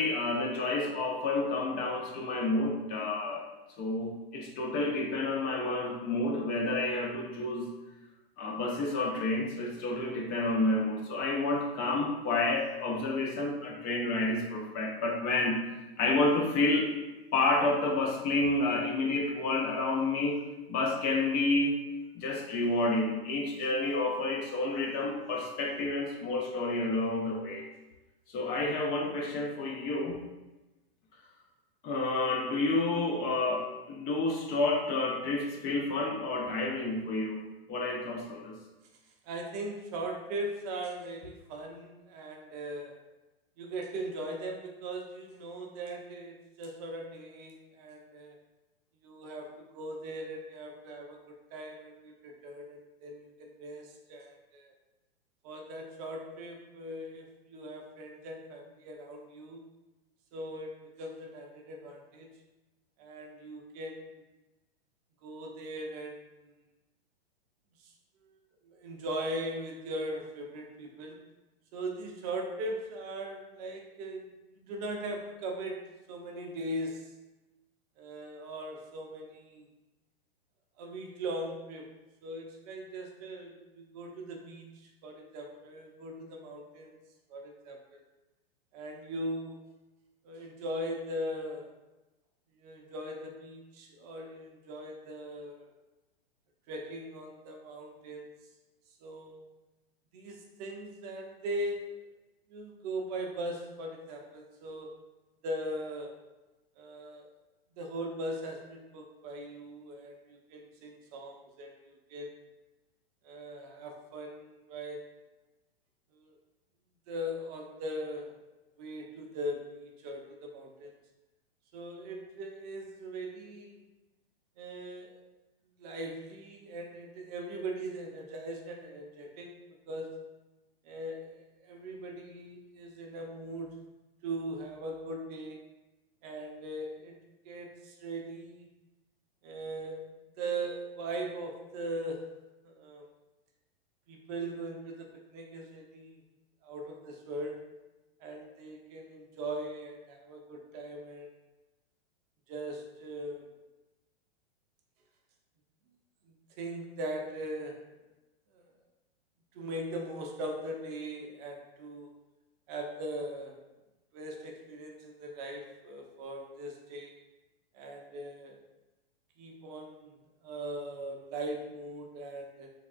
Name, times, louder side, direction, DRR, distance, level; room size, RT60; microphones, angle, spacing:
voice 1, 0.0-3.5 3.8-7.7 8.4-15.6 16.0-16.9 17.3-21.8 22.1-27.6 28.3-30.2 31.8-37.4 37.7-38.6, left 2 dB, 30° left, 0 dB, 0.5 m, -30 dB
voice 2, 39.2-43.0 43.6-48.4 49.0-54.7 55.4-59.7 60.3-62.4 63.0-64.2 65.2-66.3 67.8-67.9 68.6-71.2 71.7-74.3 74.6-77.1 78.0-79.7 80.8-81.9 82.2-87.0 87.3-88.0 88.7-89.6 90.2-91.8 92.6-95.7 96.7-98.3 99.0-99.4 100.1-102.0 102.5-105.0 105.4-106.2 106.8-107.3 107.8-112.4 113.2-115.1 116.2-116.4 117.1-118.4 118.8-120.9 121.7-123.8 124.6-125.2 125.8-130.2 130.8-133.8 134.2-135.6 136.2-137.2 137.4-138.7 139.4-142.3 142.6-143.0 144.1-146.2 146.6-147.7 148.2-151.3 152.5-153.4 156.2-157.8 159.5-162.1 162.7-163.6 164.1-167.2 167.7-168.6 169.4-170.2 170.4-172.7, right 1 dB, 40° right, 2 dB, 0.5 m, -40 dB
3.3 x 3.3 x 2.4 m, 1.1 s
hypercardioid pair, 120°, 31 cm